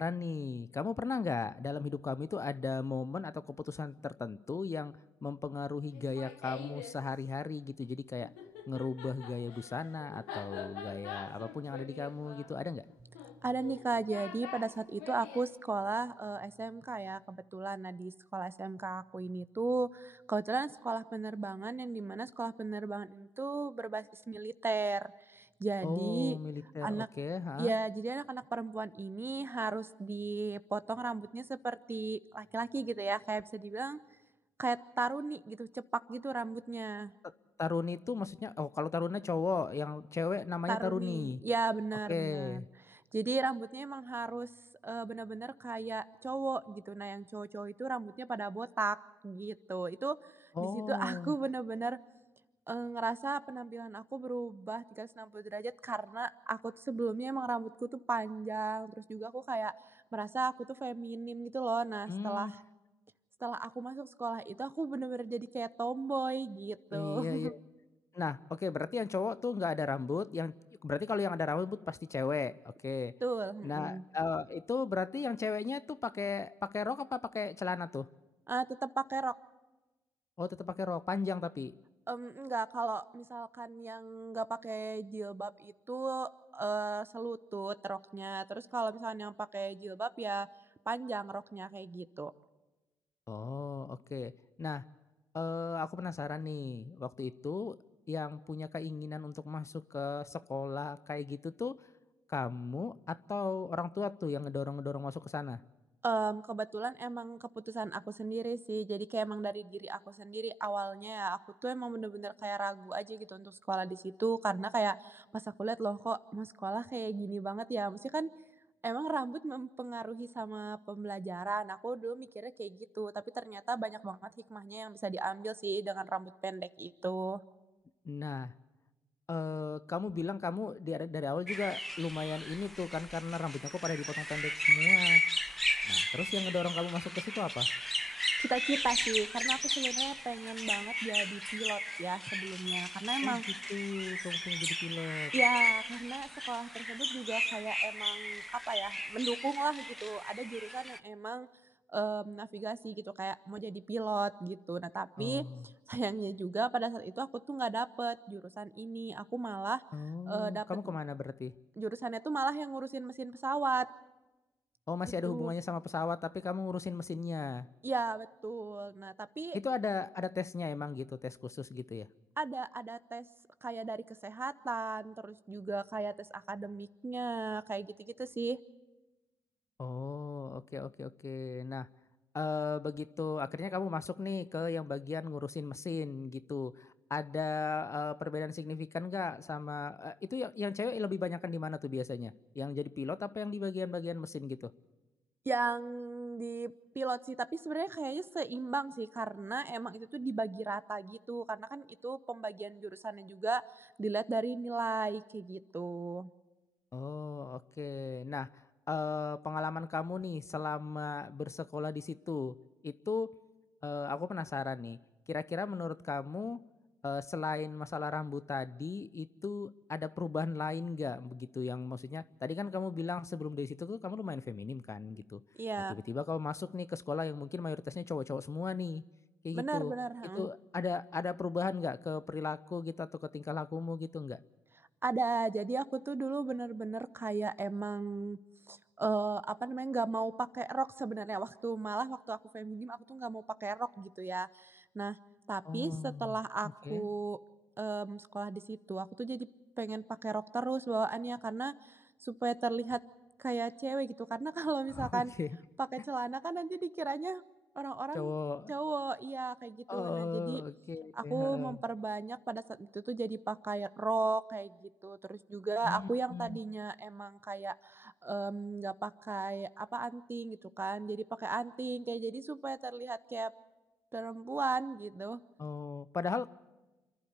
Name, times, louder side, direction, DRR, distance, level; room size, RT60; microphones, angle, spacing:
voice 1, 0.0-4.9 5.2-8.3 8.7-12.8 25.8-27.7 37.6-41.4 42.1-42.7 50.6-51.3 62.1-62.5 66.9-67.6 68.1-70.5 70.8-72.5 72.8-73.1 73.6-78.1 80.4-81.7 93.3-94.3 94.6-94.8 95.3-97.8 98.1-101.9 102.3-105.6 128.0-128.5 129.3-135.2 135.8-137.7 143.2-145.3 155.2-155.6 159.9-161.5 164.9-167.7 169.5-172.1 179.8-181.9 182.3-194.7 206.9-208.5 208.9-212.5 212.8-213.3 213.8-215.0 215.3-216.6 217.0-225.4 225.9-229.0 229.4-229.9 230.3-234.4 245.7-246.4 246.6-247.0 255.0-255.5 258.1-258.7 259.9-261.8 265.8-266.6 275.6-276.5, left 4 dB, 35° left, 16 dB, 0.7 m, -36 dB
Laughter, 5.9-7.0 8.2-15.5, left 8 dB, 85° left, 1.1 m, -45 dB
voice 2, 13.4-26.4 26.8-27.1 27.6-34.0 34.6-35.8 36.1-37.1 40.7-42.6 42.9-44.5 44.8-49.0 49.2-52.0 52.7-62.6 63.4-67.5 73.2-74.0 78.5-79.3 82.1-90.5 90.9-92.3 106.0-118.3 118.8-127.4 138.1-143.4 145.3-151.5 151.9-159.8 160.3-160.9 161.8-163.9 165.0-165.5 167.8-169.6 172.4-173.3 173.6-174.0 174.2-178.6 195.5-206.3 225.6-226.0 229.5-230.5 235.0-238.4 238.7-245.2 245.5-247.4 247.8-249.5 249.8-253.0 253.4-255.3 255.9-257.4 257.8-258.3 258.7-260.6 261.1-273.5 274.1-275.4, right 3 dB, 25° right, 16 dB, 0.8 m, -36 dB
sound 1, 131.5-151.0, left 1 dB, ahead, 0.8 m, -34 dB
27.5 x 11.5 x 8.3 m, 1.1 s
hypercardioid pair, 50°, 9 cm